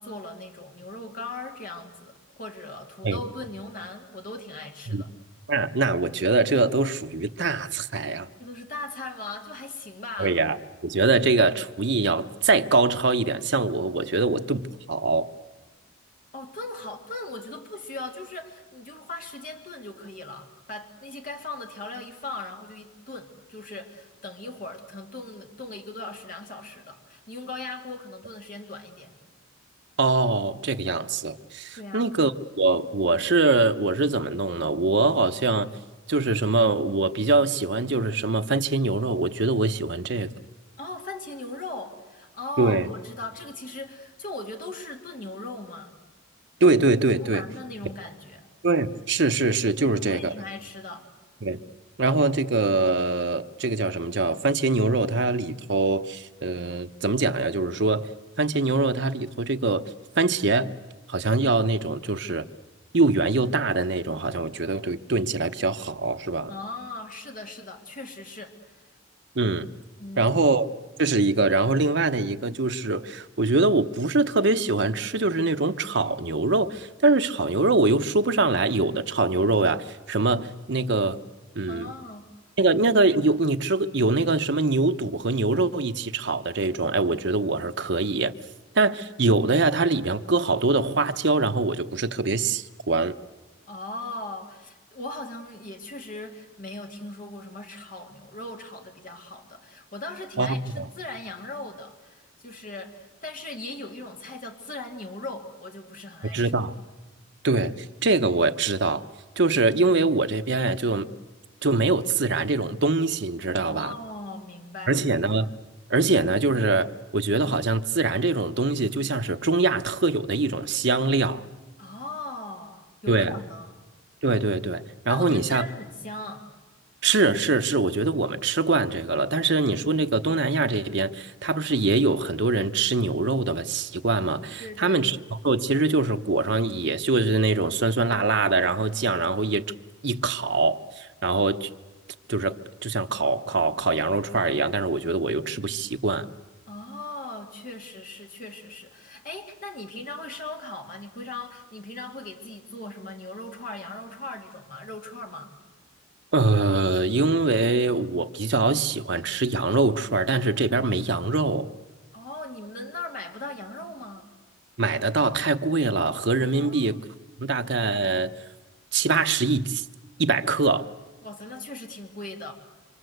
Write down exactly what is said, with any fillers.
做了那种牛肉干儿这样子，或者土豆哎，炖牛腩，我都挺爱吃的。那那我觉得这都属于大菜啊。这都是大菜吗？就还行吧。对呀，我觉得这个厨艺要再高超一点，像我，我觉得我炖不好。哦，炖好炖，我觉得不需要，就是你就是花时间炖就可以了，把那些该放的调料一放，然后就一炖，就是等一会儿，可能炖炖个一个多小时、两小时的。你用高压锅可能炖的时间短一点。哦，这个样子。对呀，那个我我是我是怎么弄呢？我好像就是什么，我比较喜欢就是什么番茄牛肉，我觉得我喜欢这个。哦，番茄牛肉，哦，我对知道，这个其实就我觉得都是炖牛肉嘛，对对对对纯的那种感觉，对，是是是，就是这个。我也挺爱吃的。对，然后这个这个叫什么叫番茄牛肉？它里头呃怎么讲呀？就是说番茄牛肉它里头这个番茄好像要那种就是又圆又大的那种，好像我觉得对炖起来比较好，是吧？哦，是的，是的，确实是。嗯，然嗯，后这是一个，然后另外的一个就是，我觉得我不是特别喜欢吃，就是那种炒牛肉，但是炒牛肉我又说不上来，有的炒牛肉呀，什么那个，嗯，哦，那个那个有你吃过有那个什么牛肚和牛肉一起炒的这种，哎，我觉得我是可以，但有的呀，它里边搁好多的花椒，然后我就不是特别喜欢。哦，我好像也确实没有听说过什么炒牛肉炒的比较好的。我倒是挺爱吃哦孜然羊肉的，就是，但是也有一种菜叫孜然牛肉，我就不是很我爱吃。知道。对，这个我知道，就是因为我这边呀，就就没有自然这种东西，你知道吧？哦，明白而且呢，明白。而且呢，就是我觉得好像自然这种东西就像是中亚特有的一种香料。哦，有可对，能。对对对。然但我后你像觉得孜然很香。是是是，我觉得我们吃惯这个了。但是你说那个东南亚这边，他不是也有很多人吃牛肉的习惯吗？他们吃是是是。牛肉其实就是裹上，也就是那种酸酸辣辣的，然后酱，然后一一烤，然后就就是就像烤烤烤羊肉串儿一样。但是我觉得我又吃不习惯。哦，确实是，确实是。哎，那你平常会烧烤吗？你平常你平常会给自己做什么牛肉串儿、羊肉串儿这种吗？肉串儿吗？呃，因为我比较喜欢吃羊肉串儿，但是这边儿没羊肉。哦，你们那儿买不到羊肉吗？买得到太贵了，合人民币可能大概七八十一一百克。哇塞，那确实挺贵的。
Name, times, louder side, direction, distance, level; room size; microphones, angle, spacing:
voice 1, 0.0-5.1 8.4-10.4 16.3-29.1 31.8-32.1 40.8-45.9 47.1-48.5 49.8-51.1 66.5-68.6 70.0-70.4 81.7-82.3 93.7-106.5 113.5-115.0 121.8-123.7 125.1-126.4 134.6-135.0 146.7-155.5 162.1-164.3 166.5-167.0 171.2-172.5, left 2 dB, 45° left, 2.7 m, -38 dB
voice 2, 5.5-8.3 10.2-10.6 10.8-15.3 30.0-35.7 36.1-40.3 42.6-42.9 46.6-47.4 48.6-50.3 51.4-51.6 52.0-58.1 58.4-59.9 60.1-60.7 61.1-62.5 62.9-66.5 69.3-69.7 70.2-70.7 71.0-81.2 81.5-81.9 82.6-88.3 88.7-93.1 100.4-100.9 106.3-106.7 107.4-109.1 109.4-111.1 111.6-113.9 114.9-115.5 115.9-121.4 123.1-123.3 124.2-125.6 127.0-135.2 135.4-139.6 140.0-141.7 142.3-146.3 156.3-161.7 164.8-167.0 167.4-168.3 168.9-169.8 170.2-170.9, right 3 dB, 65° right, 1.0 m, -23 dB
26.5 x 26.0 x 8.0 m
head